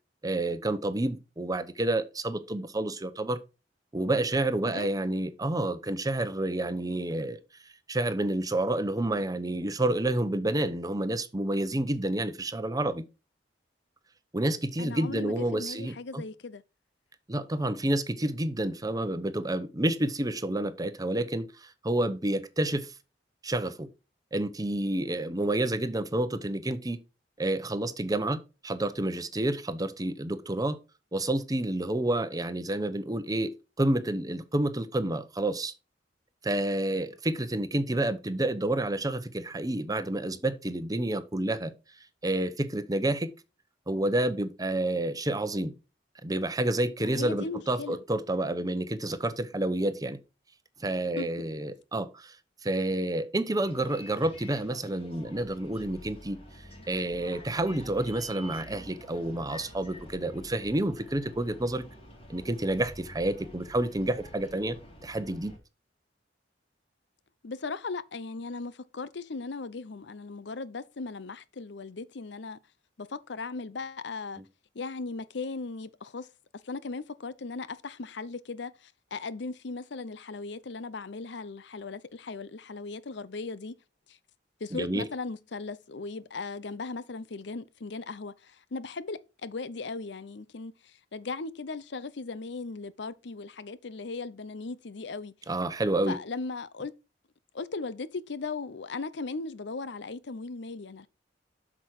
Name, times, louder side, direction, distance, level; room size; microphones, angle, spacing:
voice 1, 0.2-3.4 3.9-7.4 7.9-13.0 14.3-16.2 17.3-22.9 23.4-23.9 24.3-27.0 27.4-30.8 31.1-35.7 36.4-41.7 42.2-43.3 43.9-45.7 46.2-50.2 50.8-52.4 52.6-56.4 56.9-61.8 62.3-64.8 65.0-65.5 84.7-85.1 95.5-96.2, right 1 dB, 20° right, 0.9 m, -29 dB
voice 2, 14.8-16.6 47.0-48.0 51.2-51.3 67.4-72.6 73.0-74.4 74.7-76.3 76.6-83.7 84.1-84.2 84.6-95.3 96.1-96.9 97.5-101.1, left 4 dB, 70° left, 0.7 m, -38 dB
Bus, 53.6-65.6, equal, 35° left, 3.3 m, -48 dB
8.1 x 6.1 x 4.8 m
head